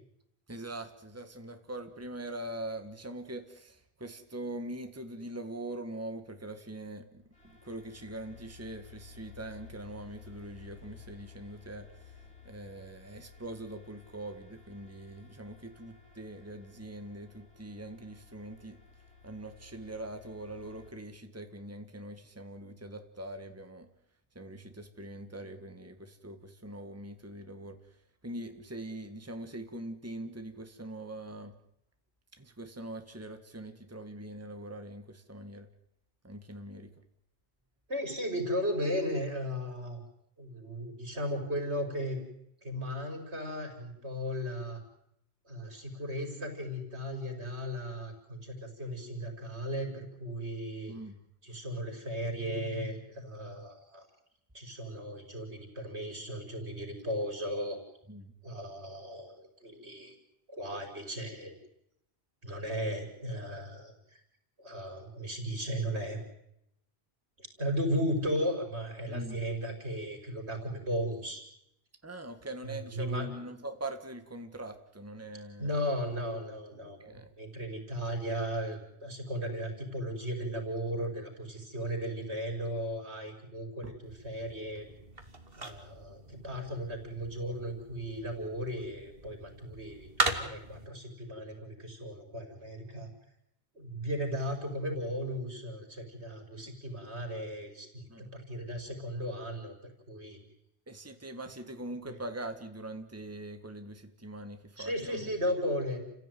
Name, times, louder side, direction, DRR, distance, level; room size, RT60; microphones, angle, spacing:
voice 1, 0.5-12.2 12.4-18.8 19.2-23.9 24.3-28.0 28.2-31.5 32.3-35.7 36.2-36.9 50.9-51.2 58.1-58.3 69.1-69.4 72.0-75.7 77.0-77.3 83.8-83.9 98.1-98.3 100.9-105.3, right 1 dB, 15° right, 7 dB, 1.8 m, -43 dB
sound 1, 7.2-20.9, left 5 dB, 90° left, 7.4 m, -55 dB
voice 2, 37.9-40.0 40.4-42.2 42.6-44.8 45.5-50.9 51.4-54.1 54.5-57.8 58.4-60.2 60.5-61.5 62.4-64.2 64.6-66.2 67.4-71.4 72.6-73.3 75.6-77.0 77.4-84.9 85.6-93.1 93.8-100.4 104.8-106.0, equal, 85° right, 4 dB, 5.7 m, -36 dB
sound 2, 84.0-90.9, right 2 dB, 60° right, 2.7 m, -39 dB
29.5 x 16.5 x 9.4 m, 0.79 s
omnidirectional pair, 1.1 m